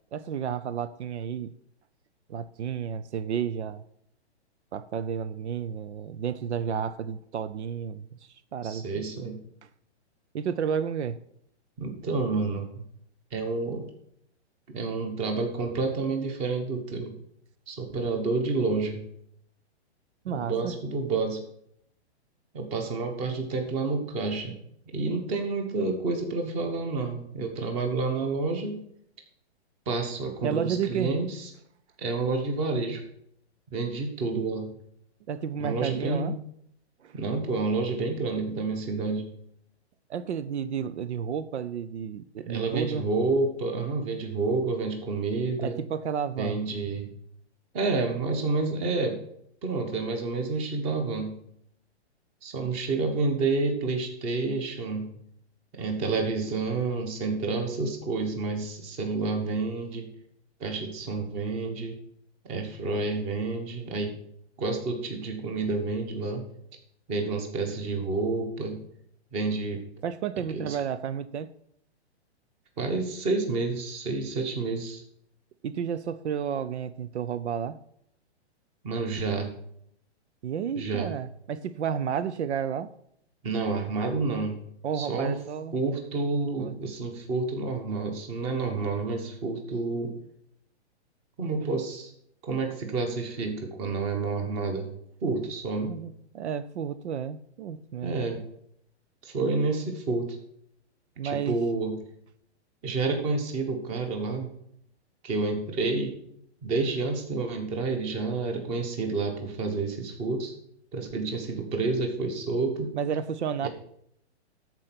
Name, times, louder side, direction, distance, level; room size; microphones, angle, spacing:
voice 1, 0.1-1.5 2.3-3.8 4.7-8.1 8.5-9.1 10.3-11.2 20.2-20.7 30.4-31.1 35.3-36.3 37.0-37.2 40.1-43.0 45.6-46.6 70.0-71.5 75.6-77.8 80.4-82.9 84.8-85.7 86.6-86.8 95.9-98.2 99.4-99.5 101.2-101.6 112.9-113.7, right 8 dB, 75° right, 0.7 m, -31 dB
voice 2, 8.6-9.4 11.8-12.8 13.3-13.9 14.7-17.2 17.7-19.1 20.3-21.4 22.5-24.6 24.9-28.8 29.9-31.5 32.0-33.0 33.7-34.8 35.6-36.3 37.1-39.3 42.5-45.8 46.4-47.1 47.7-49.2 49.6-51.4 52.4-55.2 55.7-60.1 60.6-62.0 62.4-64.2 64.6-66.5 67.1-68.9 69.3-69.9 70.5-70.8 72.8-75.0 78.8-79.6 80.8-81.1 83.4-84.7 84.9-85.4 85.7-90.1 91.4-92.1 92.4-94.9 95.2-96.0 98.0-98.5 99.2-100.4 101.2-102.1 102.8-104.5 105.2-106.1 106.6-110.5 110.9-112.9 113.6-113.7, right 3 dB, 20° right, 1.1 m, -29 dB
13.0 x 4.6 x 5.9 m
hypercardioid pair, 165°, 34 cm